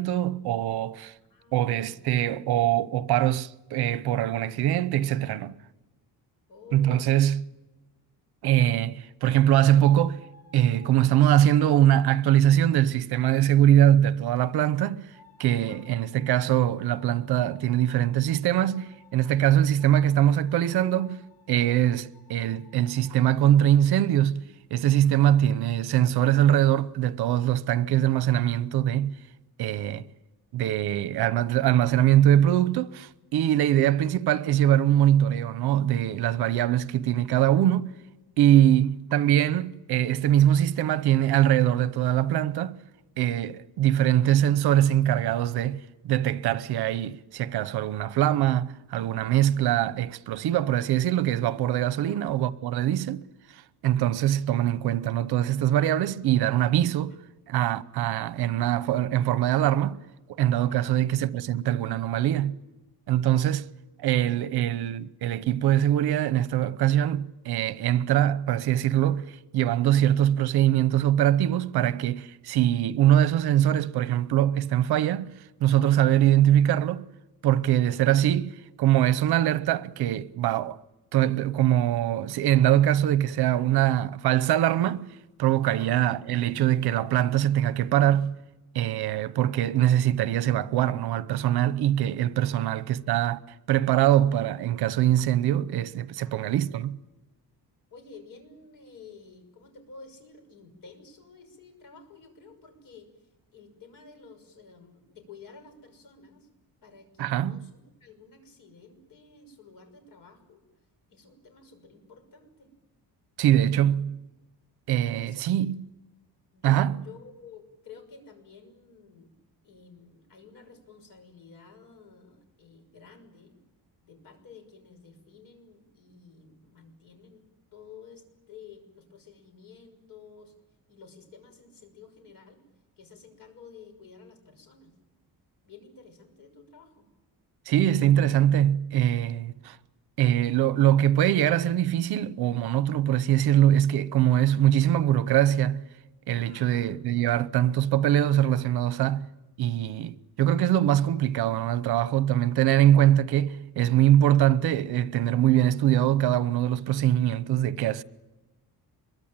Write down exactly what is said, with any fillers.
o, o, de este, o, o paros eh, por algún accidente, etcétera, ¿no? Oh, Entonces, eh, por ejemplo, hace poco, eh, como estamos haciendo una actualización del sistema de seguridad de toda la planta, que en este caso la planta tiene diferentes sistemas, en este caso el sistema que estamos actualizando es el, el sistema contra incendios. Este sistema tiene sensores alrededor de todos los tanques de almacenamiento de, eh, de alma- almacenamiento de producto, y la idea principal es llevar un monitoreo, ¿no?, de las variables que tiene cada uno, y también eh, este mismo sistema tiene alrededor de toda la planta eh, diferentes sensores encargados de detectar si hay, si acaso alguna flama, alguna mezcla explosiva, por así decirlo, que es vapor de gasolina o vapor de diésel. Entonces se toman en cuenta, ¿no?, todas estas variables y dar un aviso a- a- en, una, for- en forma de alarma en dado caso de que se presente alguna anomalía. Entonces, el, el- el equipo de seguridad en esta ocasión eh, entra, por así decirlo, llevando ciertos procedimientos operativos para que si uno de esos sensores, por ejemplo, está en falla, nosotros saber identificarlo, porque de ser así, como es una alerta que va, to- como si- en dado caso de que sea una falsa alarma, provocaría el hecho de que la planta se tenga que parar, eh, porque necesitarías evacuar, ¿no?, al personal, y que el personal que está preparado para, en caso de incendio, este, se ponga listo, ¿no? oye, bien, eh, ¿cómo te puedo decir? Intenso ese trabajo, yo creo, porque el tema de los, eh, de cuidar a las personas para que no Ajá. sufran algún accidente en su lugar de trabajo es un tema súper importante. Sí, de hecho. O Eh, sea, sí. Yo, Ajá. yo creo que también eh, hay una responsabilidad eh, grande de parte de quienes definen y mantienen todo este, los procedimientos y los sistemas en sentido general que se hacen cargo de cuidar a las personas. Bien interesante tu trabajo. Sí, está interesante. Eh, eh, lo, lo que puede llegar a ser difícil o monótono, por así decirlo, es que como es muchísima burocracia el hecho de, de llevar tantos papeleos relacionados a, y yo creo que es lo más complicado, ¿no?, del trabajo, también tener en cuenta que es muy importante eh, tener muy bien estudiado cada uno de los procedimientos de qué hacer.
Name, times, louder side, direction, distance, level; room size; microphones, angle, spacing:
voice 1, 0.0-1.1 1.5-5.5 6.7-7.4 8.4-10.2 10.5-15.1 15.4-21.2 21.5-24.4 24.7-29.2 29.6-30.0 30.5-37.9 38.4-42.8 43.2-53.2 53.5-57.2 57.5-60.0 60.4-62.6 63.1-63.7 64.0-75.3 75.6-77.1 77.4-80.8 81.1-85.1 85.4-88.4 88.7-93.4 93.7-97.0 107.2-107.6 113.4-114.2 114.9-115.7 116.6-116.9 137.7-139.8 140.2-145.8 146.3-149.3 149.6-158.0, right 12 dB, 80° right, 0.9 m, -23 dB
voice 2, 1.2-2.0 6.5-7.1 15.7-15.9 25.0-25.6 33.7-33.9 52.1-52.3 60.8-61.1 64.2-64.6 83.5-83.7 85.8-86.0 92.5-92.8 96.2-96.5 97.9-103.1 103.5-106.5 106.8-107.7 108.0-110.6 111.1-112.7 115.2-115.4 116.5-119.3 119.6-123.6 124.0-127.4 127.7-130.5 130.9-132.6 133.0-134.9 135.6-137.1 144.3-144.7 146.5-147.0, left 5 dB, 60° left, 6.1 m, -51 dB
sound 1, 9.5-10.9 15.1-23.2, left 3 dB, 40° left, 3.1 m, -57 dB
25.5 x 23.0 x 9.0 m
cardioid pair, 155°, 38 cm